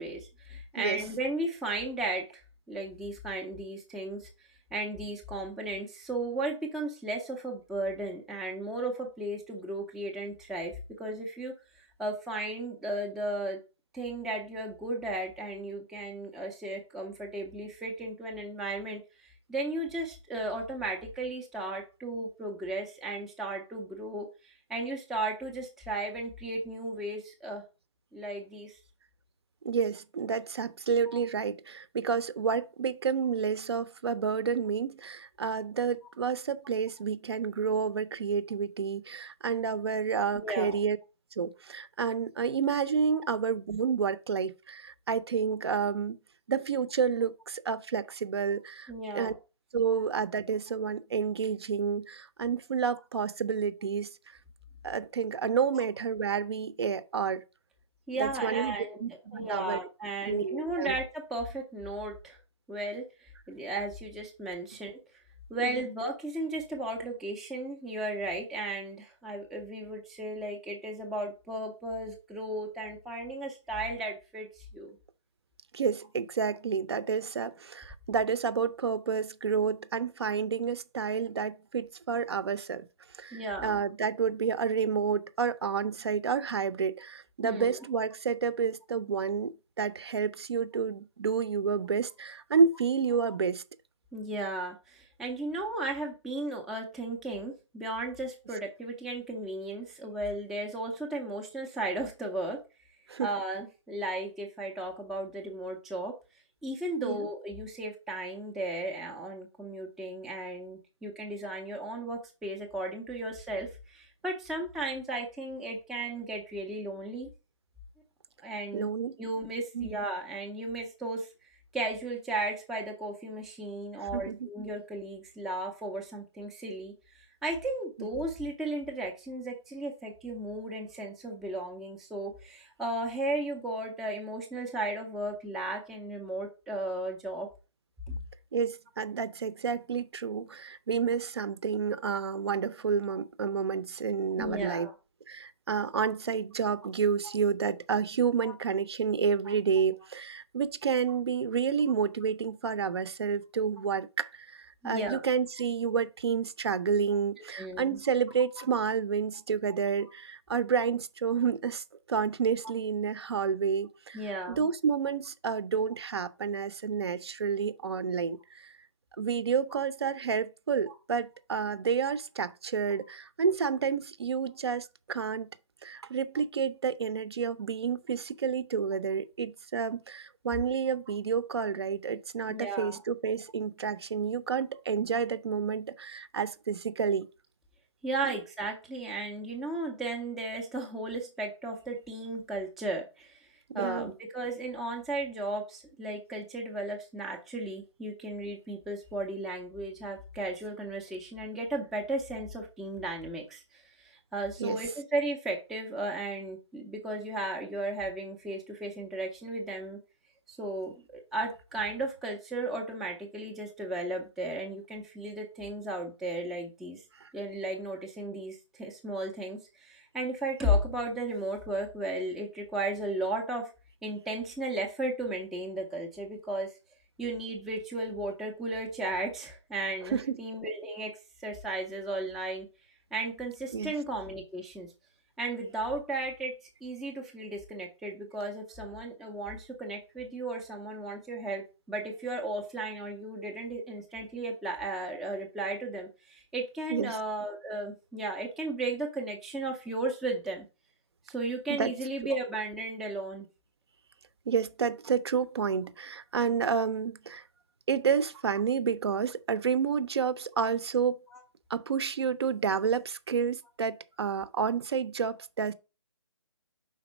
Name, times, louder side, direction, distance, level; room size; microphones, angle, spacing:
voice 1, 0.0-2.4 2.7-4.3 4.7-13.6 13.9-27.6 28.1-28.8 31.1-31.2 40.3-40.8 48.9-49.4 58.1-62.4 62.7-65.0 65.5-75.0 83.3-83.8 87.4-87.8 94.1-102.6 103.2-106.1 106.6-117.3 118.4-118.9 119.2-121.3 121.7-137.5 138.1-138.2 144.4-144.9 147.2-147.4 148.4-148.5 149.5-149.6 154.8-155.2 157.4-158.0 160.0-160.1 164.1-164.7 169.7-169.8 182.5-183.0 188.0-193.4 193.7-210.0 210.5-217.0 217.3-223.7 224.0-226.7 227.2-232.7 233.1-234.9 235.4-236.5 236.8-250.7 251.3-253.5 261.3-261.4, right 2 dB, ahead, 0.4 m, -35 dB
voice 2, 29.6-41.0 41.4-46.2 46.5-49.3 49.7-54.1 54.8-57.4 58.1-59.8 60.3-61.0 65.7-65.8 75.7-82.9 83.2-93.6 103.1-103.3 107.0-107.3 118.7-119.2 119.7-120.0 124.0-124.5 128.0-128.1 138.5-144.9 145.3-168.8 169.2-175.5 175.8-187.3 188.2-188.4 193.7-194.1 204.6-204.8 217.2-217.3 230.1-230.4 233.7-233.9 246.9-247.2 251.7-251.9 254.5-257.4 257.9-261.2 261.7-265.7, right 6 dB, 55° right, 0.6 m, -30 dB
5.2 x 4.1 x 5.1 m
figure-of-eight pair, 150°, 16 cm